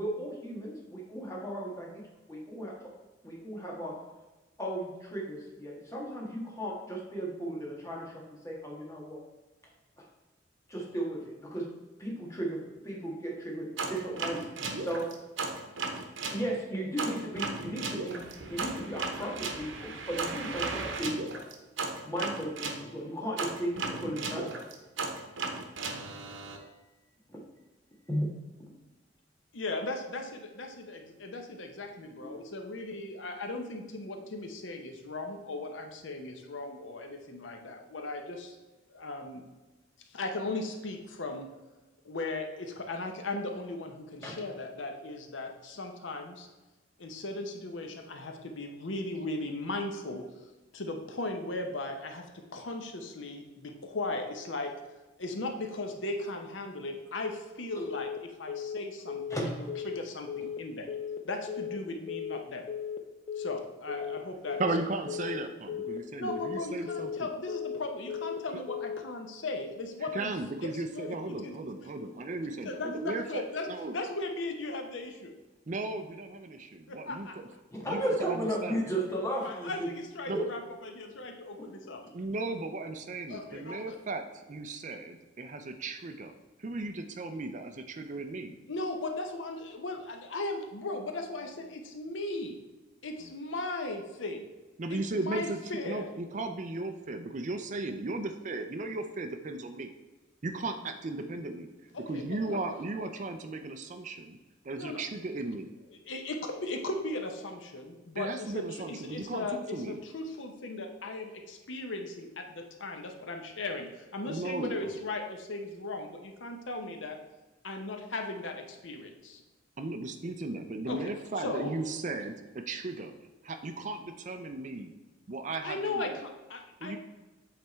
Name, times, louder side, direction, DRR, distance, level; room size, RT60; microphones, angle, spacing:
voice 1, 0.0-2.0 2.3-2.7 3.2-3.9 4.6-9.2 10.0-10.1 10.7-11.6 12.0-12.6 12.8-14.5 14.8-15.0 16.3-18.2 18.5-21.2 22.0-24.5 26.6-26.7 28.1-28.2 32.2-32.3 44.2-44.3 56.2-56.3 59.3-59.5 77.7-79.9 80.3-80.4 81.6-81.7 82.5-82.6, right 1 dB, 15° left, -3 dB, 1.5 m, -35 dB
sound 1, 13.8-16.4 17.0-22.8 23.4-26.6, right 3 dB, 85° right, 0.9 m, -35 dB
voice 2, 29.5-38.6 38.9-39.5 40.1-41.5 42.0-46.5 47.0-50.2 50.7-54.7 55.2-59.4 59.8-60.9 61.2-62.6 63.4-64.6 66.2-70.3 70.6-71.5 72.6-75.3 76.9-77.4 79.4-82.0 83.3-84.0 88.7-92.6 93.0-94.4 94.9-96.1 101.9-102.6 104.7-105.0 105.9-117.2 117.6-119.4 120.9-121.1 121.4-121.7 125.6-127.0, left 2 dB, 85° left, 4 dB, 0.8 m, -37 dB
Telephone, 57.9-58.2 58.5-58.8 59.1-59.4 59.7-60.0 60.3-60.6 60.9-61.2 61.5-61.8 62.1-62.4 62.7-63.0 63.3-63.6 63.9-64.2 64.5-64.8 65.1-65.4 65.7-66.0 66.3-66.6 66.9-67.2 67.5-67.8 68.1-68.4 68.7-69.0, left 7 dB, 40° left, 0.5 m, -36 dB
voice 3, 64.6-67.3 68.5-68.6 70.1-73.9 75.7-77.4 77.9-78.8 80.3-80.5 82.1-84.2 84.5-86.3 86.6-88.6 94.8-95.6 95.8-99.9 100.4-101.7 102.1-104.4 104.6-105.7 108.2-110.0 114.3-114.8 119.8-122.4 122.7-123.1 123.4-124.9 125.3-126.1 126.8-127.0, right 2 dB, 40° right, 7 dB, 0.5 m, -36 dB
8.0 x 3.5 x 4.3 m, 1.1 s
head